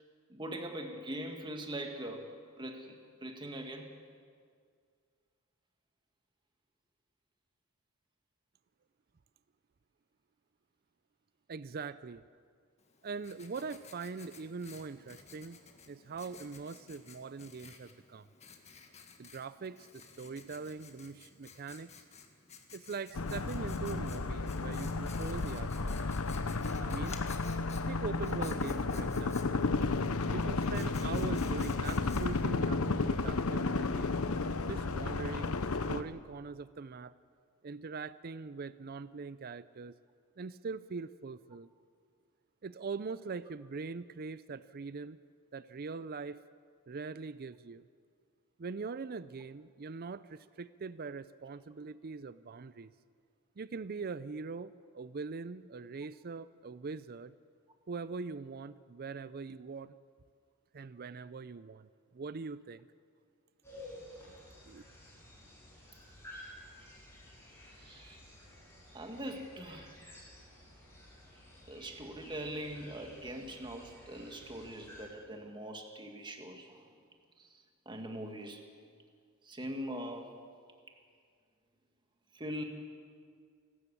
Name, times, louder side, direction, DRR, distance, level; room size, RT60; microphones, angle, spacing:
voice 1, 0.3-2.3 2.6-2.9 3.2-3.9 67.8-68.2 68.9-69.9 71.7-76.8 77.4-77.5 77.9-78.6 79.5-80.4 82.3-82.6, right 1 dB, 20° right, 3 dB, 2.1 m, -42 dB
voice 2, 11.5-12.2 13.0-15.6 15.9-18.3 19.2-21.9 22.7-26.1 26.8-27.2 27.9-29.6 30.3-34.2 34.7-37.2 37.6-40.0 40.4-41.7 42.6-45.2 45.5-46.4 46.9-47.8 48.6-52.9 53.6-57.3 57.9-60.0 60.7-61.9 62.1-62.9 64.7-64.8, right 4 dB, 45° right, 15 dB, 0.5 m, -42 dB
Writing, 12.8-32.6, left 5 dB, 30° left, 1.7 m, -55 dB
sound 1, 23.1-36.0, left 3 dB, 75° left, 0.9 m, -33 dB
sound 2, 63.6-75.1, left 1 dB, 10° left, 7.9 m, -53 dB
27.5 x 13.0 x 8.5 m, 2.1 s
head